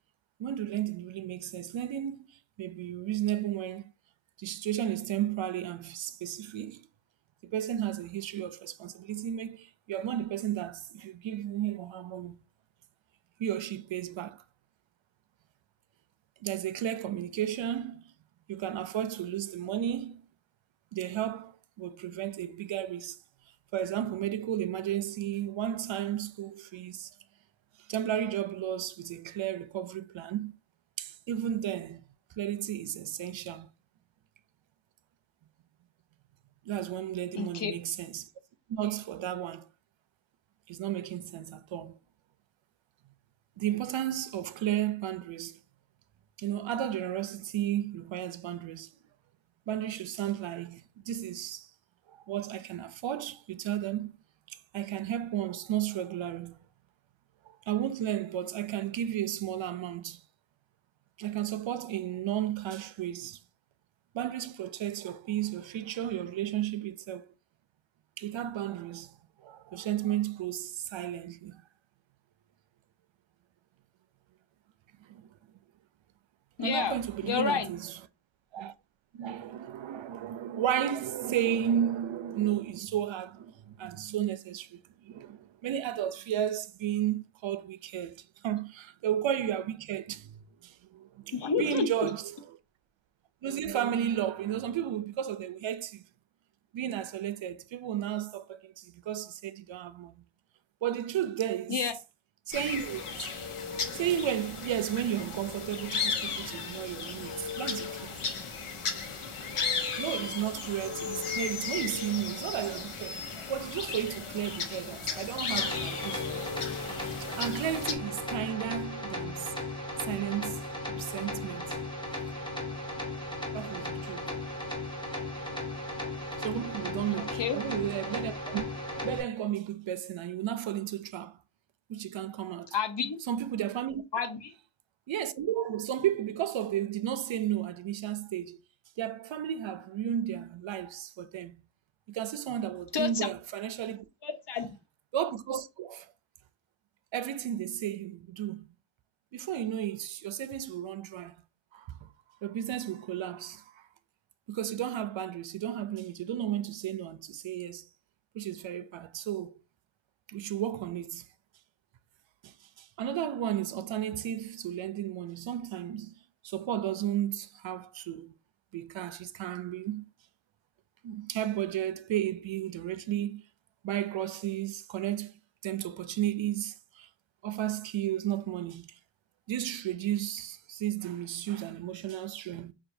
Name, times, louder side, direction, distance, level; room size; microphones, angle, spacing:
voice 1, 0.4-2.3 2.6-3.9 4.4-6.9 7.4-12.4 13.4-14.4 16.4-18.1 18.5-20.2 20.9-23.2 23.7-27.1 27.9-30.6 31.0-32.0 32.3-33.7 36.6-38.3 38.7-39.7 40.7-42.0 43.6-45.6 46.4-48.9 49.7-51.7 52.1-54.2 54.5-56.6 57.5-60.2 61.2-63.4 64.1-67.3 68.2-69.2 69.4-71.6 75.1-75.3 76.6-78.0 78.5-78.7 79.1-92.3 93.4-96.0 96.7-100.3 100.8-101.9 102.5-103.4 103.9-108.2 110.0-113.2 113.5-116.4 117.2-119.6 120.0-121.8 123.5-124.3 126.4-128.6 128.9-131.4 131.9-132.7 133.2-134.0 135.1-138.6 139.0-141.6 142.1-144.0 145.1-146.1 147.1-148.7 149.3-151.4 151.7-152.1 152.4-153.8 154.5-157.9 158.3-159.6 160.3-161.3 162.4-168.3 168.7-170.1 171.0-173.4 173.8-175.3 175.6-177.1 177.4-179.0 179.5-182.7, right 11 dB, 65° right, 0.6 m, -33 dB
voice 2, 37.3-37.7 76.6-77.0 77.2-77.7 91.3-92.1 101.7-101.9 127.1-127.6 132.7-133.2 134.1-134.5 142.9-143.3 144.2-144.7, left 6 dB, 55° left, 0.9 m, -30 dB
sound 1, 102.5-117.9, left 5 dB, 80° left, 1.0 m, -35 dB
sound 2, 115.5-129.2, left 2 dB, 10° left, 1.8 m, -36 dB
5.7 x 2.5 x 2.6 m
cardioid pair, 55°, 50 cm